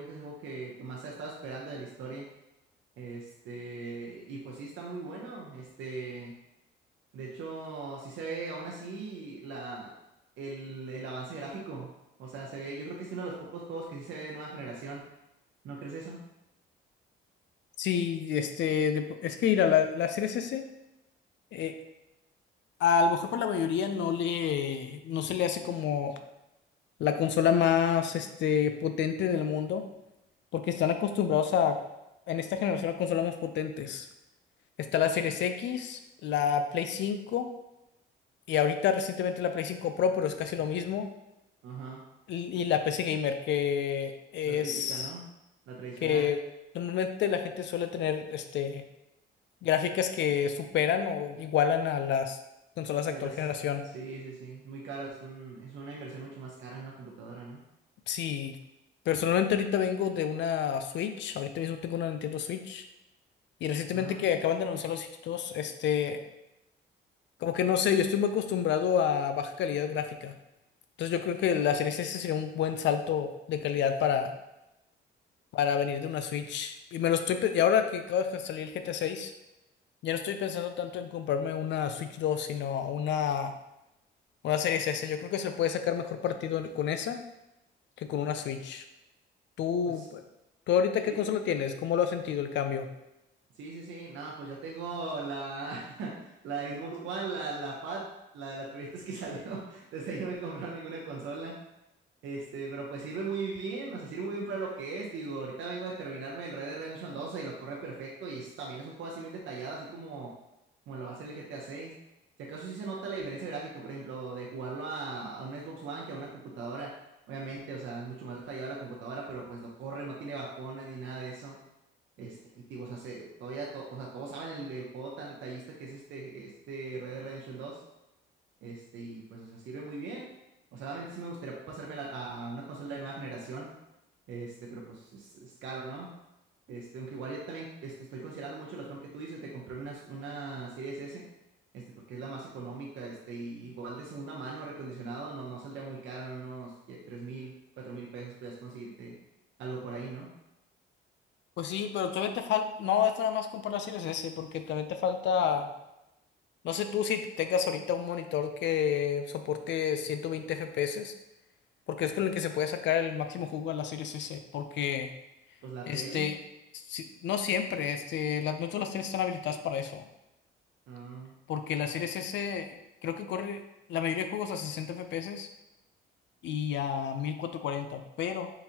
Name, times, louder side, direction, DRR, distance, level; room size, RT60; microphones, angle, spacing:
voice 1, 0.0-2.3 3.0-6.3 7.1-9.9 10.4-11.9 12.2-15.0 15.6-16.2 41.6-42.0 44.4-45.2 45.7-46.4 53.1-53.4 53.9-57.6 63.9-64.2 89.9-90.1 91.1-91.2 93.6-98.0 98.3-101.5 102.2-110.3 110.9-111.9 112.4-116.9 117.3-121.6 122.2-127.8 128.6-130.3 130.7-133.7 134.3-136.1 136.7-141.2 141.7-149.2 149.6-150.3 165.6-166.3 170.9-171.4, right 3 dB, 75° right, -3 dB, 0.6 m, -39 dB
voice 2, 17.8-20.6 21.5-21.7 22.8-26.2 27.0-29.8 30.5-31.8 32.3-34.1 34.8-37.5 38.5-41.1 42.3-45.1 46.0-46.4 46.7-48.8 49.6-52.4 52.8-53.8 58.1-58.6 59.1-62.8 63.6-66.2 67.4-70.3 71.0-74.3 75.5-79.3 80.0-83.5 84.4-87.2 88.0-88.8 89.6-90.2 90.7-92.9 151.6-155.7 156.6-161.1 161.9-165.1 165.9-166.4 166.7-170.1 171.5-172.7 173.0-173.6 173.9-175.5 176.4-178.5, left 8 dB, 65° left, 8 dB, 0.4 m, -29 dB
3.8 x 2.5 x 2.8 m, 0.91 s
cardioid pair, 90°, 20 cm